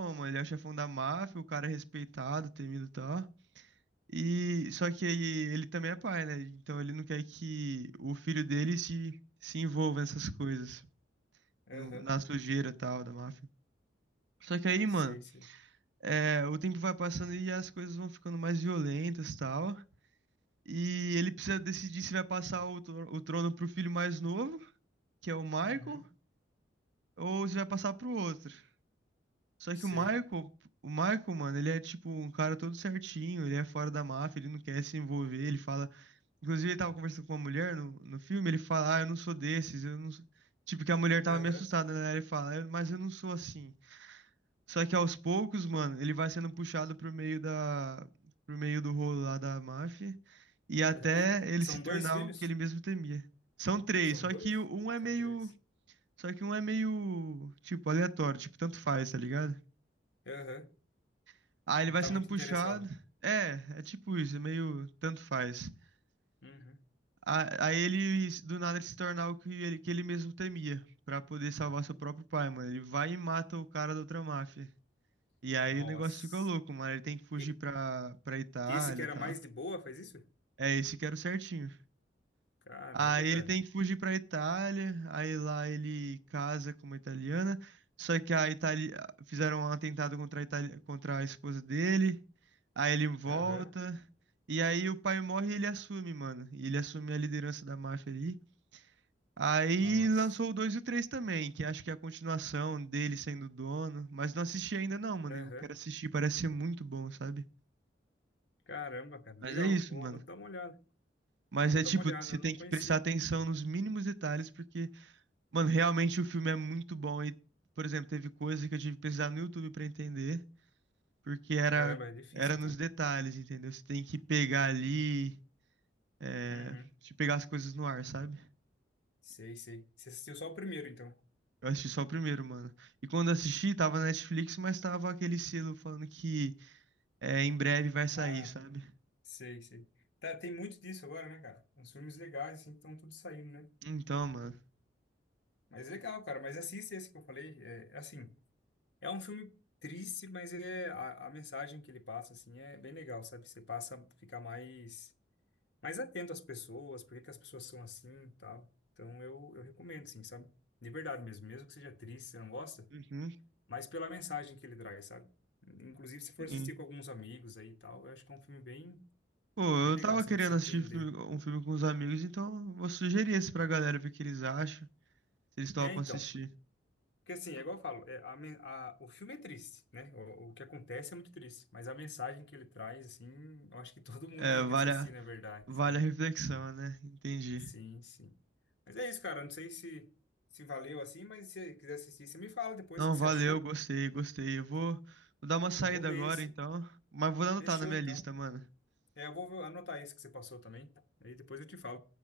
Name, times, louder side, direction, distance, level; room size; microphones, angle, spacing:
voice 1, 0.0-3.3 4.1-9.1 9.4-10.8 11.7-13.3 14.4-15.2 15.4-15.6 16.0-19.8 20.7-24.7 25.2-26.0 27.2-28.6 29.6-30.5 30.8-36.1 36.4-40.2 40.7-44.2 44.7-48.1 48.5-50.1 50.7-53.3 53.6-55.5 56.2-59.6 61.7-62.9 63.2-65.7 67.3-74.7 75.4-79.3 80.6-81.7 82.9-92.2 92.8-94.0 94.5-98.4 99.4-107.4 109.4-110.2 111.5-115.1 115.5-117.3 117.8-120.4 121.3-122.0 122.3-125.3 126.2-126.8 127.0-128.4 131.6-136.5 137.2-138.8 143.8-144.5 162.9-163.3 166.5-166.7 169.6-174.8 175.6-176.5 184.4-185.1 185.7-187.7 193.0-195.0 195.4-198.6, right 4 dB, 70° right, 0.6 m, -34 dB
voice 2, 11.7-12.1 15.0-15.4 25.6-26.1 29.7-30.1 41.2-41.7 50.9-51.3 51.6-52.5 54.1-54.6 55.0-55.5 60.2-60.7 61.9-62.9 66.4-66.8 75.7-76.5 77.4-77.5 78.7-80.3 82.7-83.5 93.3-93.7 99.8-100.1 105.2-105.7 108.7-110.8 111.7-113.0 121.7-122.7 126.5-126.9 129.2-131.2 138.2-138.5 139.2-139.9 140.2-143.7 145.7-148.3 149.0-149.5 149.8-155.1 155.8-158.7 159.0-160.5 160.8-162.9 163.7-165.3 165.6-169.0 169.8-171.1 175.8-176.2 177.3-186.0 187.6-188.3 188.9-190.1 190.5-193.6 195.8-196.4 197.6-198.2 199.2-200.9 201.2-202.0, left 3 dB, 65° left, 1.1 m, -44 dB
8.2 x 5.5 x 7.5 m
head